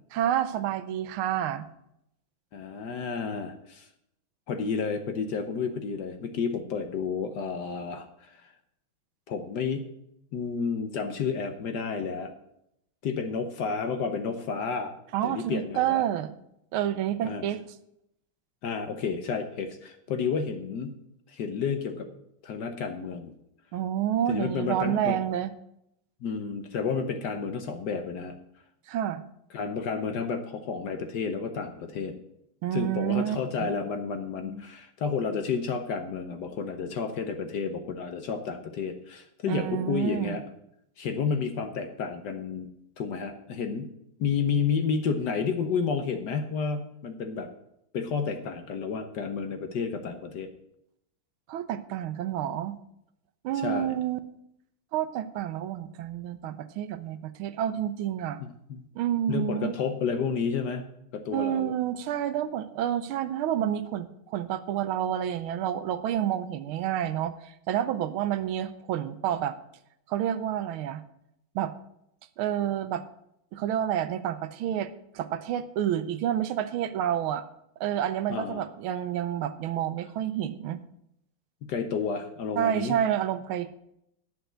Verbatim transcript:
ค่ะสบายดีค่ะอ่าพอดีเลยพอดีเจอคุณดุ้ยพอดีเลยเมื่อกี้ผมเปิดดูเอ่อผมไม่อืมจำชื่อแอปไม่ได้แล้วที่เป็นนกฟ้าเมื่อก่อนเป็นนกฟ้าอ๋อเดี๋ยวนี้เปลี่ยนทวิตเตอร์ใหม่แล้วเออเดี๋ยวนี้เป็น X อ่าอ่าโอเคใช่ X พอดีว่าเห็นเห็นเรื่องเกี่ยวกับทางด้านการเมืองอ๋อทีนี้เดี๋ยวนี้มันเป็นมันเป็นร้อนแรงเลยอืมแต่ว่ามันเป็นการเมืองทั้งสองแบบเลยนะฮะ ค่ะการการเมืองทั้งแบบของในประเทศแล้วก็ต่างประเทศอืซึ่งผมก็เข้าใจแล้มวมันมันมันถ้าคนเราจะชื่นชอบการเมืองอ่ะบางคนอาจจะชอบแค่ในประเทศบางคนอาจจะชอบต่างประเทศถ้าอือย่างคุณอุ้ยอย่างเงี้ยมเห็นว่ามันมีความแตกต่างกันถูกไหมฮะเห็นมีมีมีมีจุดไหนที่คุณอุ้ยมองเห็นไหมว่ามันเป็นแบบเป็นข้อแตกต่างกันระหว่างการเมืองในประเทศกับต่างประเทศข้อแตกต่างกันเหรออืใช่มข้อแตกต่างระหว่างการเมืองต่างประเทศกับในประเทศเอาจริงๆอ่ะอืม เรื่องผลกระทบอะไรพวกนี้ใช่ไหมกับตัอืมวเราใช่เรื่องผลเออใช่ถ้าแบบมันมีผลผลต่อตัวเราอะไรอย่างเงี้ยเราเราก็ยังมองเห็นง่ายๆเนาะแต่ถ้าแบบว่ามันมีผลต่อแบบเขาเรียกว่าอะไรอะแบบเออแบบเขาเรียกว่าอะไรอะในต่างประเทศกับประเทศอื่นอีกที่มันไม่ใช่ประเทศเราอะเอออันเนี้ยมันอ่ก็จะแบบายังยังแบบยังมองไม่ค่อยเห็นไกลตัวอารมใช่ณ์วันนี้ ใช่อารมณ์ไกล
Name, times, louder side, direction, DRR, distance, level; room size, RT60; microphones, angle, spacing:
voice 1, 0.1-1.7 15.1-16.4 16.7-17.6 23.7-25.5 28.9-29.2 32.6-33.7 39.5-40.4 51.5-52.8 53.4-54.2 54.9-58.4 58.9-59.7 61.3-69.6 70.1-71.0 71.5-71.7 72.4-73.0 73.5-77.4 77.8-80.8 82.6-83.7, right 11 dB, 80° right, 12 dB, 1.5 m, -29 dB
voice 2, 2.5-3.9 4.5-8.5 9.3-9.9 10.3-12.3 13.0-14.9 15.2-16.0 17.2-17.4 18.6-21.0 21.3-22.1 22.4-23.3 24.3-25.2 26.2-28.4 29.5-32.2 32.7-40.4 41.0-42.7 43.0-43.9 44.2-47.5 47.9-50.5 53.6-53.9 58.4-58.9 59.3-60.8 61.1-61.7 78.3-78.6 81.6-83.0, left 5 dB, 60° left, 7 dB, 1.2 m, -31 dB
10.0 x 5.6 x 7.8 m, 0.79 s
omnidirectional pair, 2.4 m